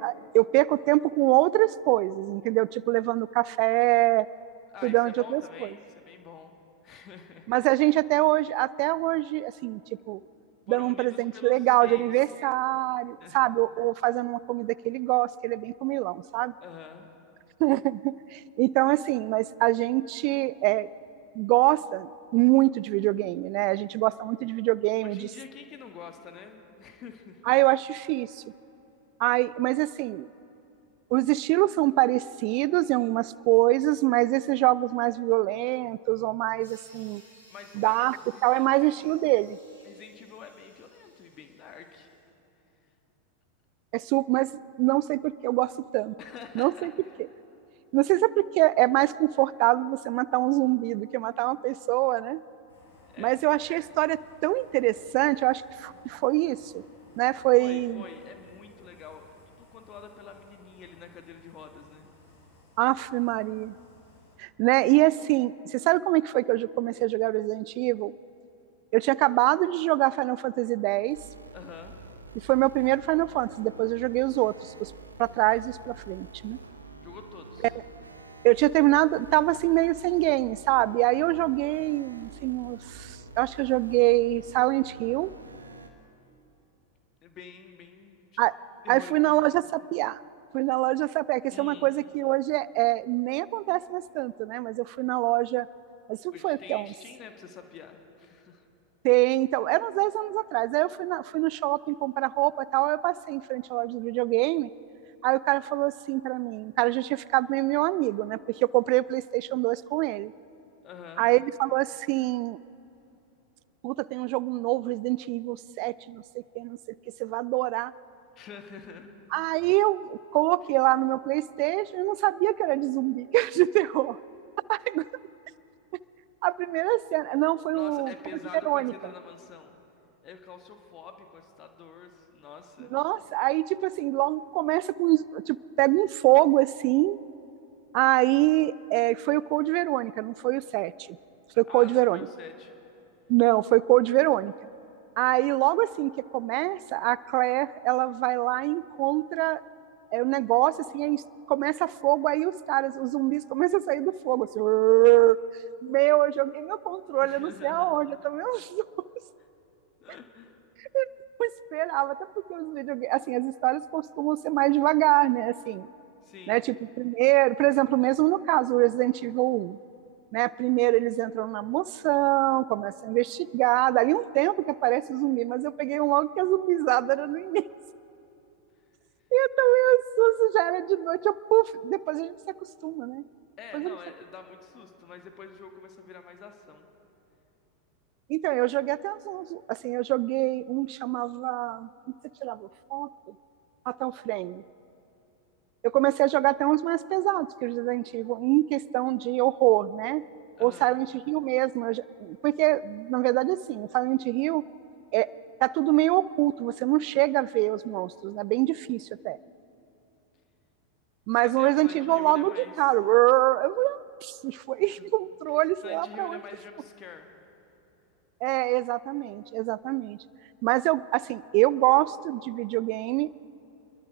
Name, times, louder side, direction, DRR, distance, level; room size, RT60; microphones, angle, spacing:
voice 1, 0.0-4.3 4.8-5.7 7.5-9.8 10.1-10.2 10.7-16.5 17.6-20.9 21.4-25.3 27.5-28.4 29.2-30.3 31.1-37.2 37.7-38.2 38.4-39.6 43.9-44.5 44.8-46.1 46.6-46.9 47.9-52.4 53.2-56.8 57.2-58.0 62.8-63.7 64.4-68.1 68.9-71.2 72.4-74.9 75.2-76.6 78.4-85.3 88.4-88.5 88.9-90.2 90.5-95.7 96.1-96.9 99.0-104.7 105.2-110.3 111.2-112.6 113.8-116.8 117.2-117.9 119.3-124.2 124.7-125.1 126.4-128.1 128.7-128.9 132.9-137.2 137.9-140.9 141.6-142.2 143.3-144.5 145.2-149.6 150.1-151.2 151.5-155.4 155.8-158.9 160.9-161.1 161.4-162.2 162.5-165.9 166.5-169.8 170.3-177.7 179.3-182.3 182.8-183.2 183.7-184.0 188.3-191.9 192.4-193.1 193.9-194.6 195.8-200.2 200.6-204.6 205.1-205.3 205.6-209.4 211.3-216.4 218.4-220.2 220.6-223.3, right 20 dB, 45° right, 22 dB, 0.4 m, -24 dB
voice 2, 4.7-6.5 6.8-7.7 10.7-12.1 13.2-13.5 16.6-17.1 25.0-27.4 37.5-39.0 39.8-42.1 46.2-47.1 53.1-53.4 57.5-62.1 71.5-72.0 77.0-77.8 87.2-88.4 88.8-89.6 91.5-92.0 96.3-98.7 110.8-111.3 118.4-119.1 127.7-129.8 130.2-133.1 141.7-142.7 157.2-158.0 160.0-160.6 166.2-166.7 183.6-186.9 200.6-201.0 211.3-212.7 214.8-214.9 215.8-217.3, left 6 dB, 35° left, 5 dB, 1.8 m, -46 dB
sound 1, 36.6-42.2, equal, 85° left, 6.6 m, -58 dB
sound 2, 52.7-64.4, left 2 dB, 65° left, 6.4 m, -57 dB
sound 3, 71.1-85.9, right 3 dB, 80° right, 1.3 m, -47 dB
29.0 x 22.0 x 4.8 m, 2.9 s
figure-of-eight pair, 90°, 0 cm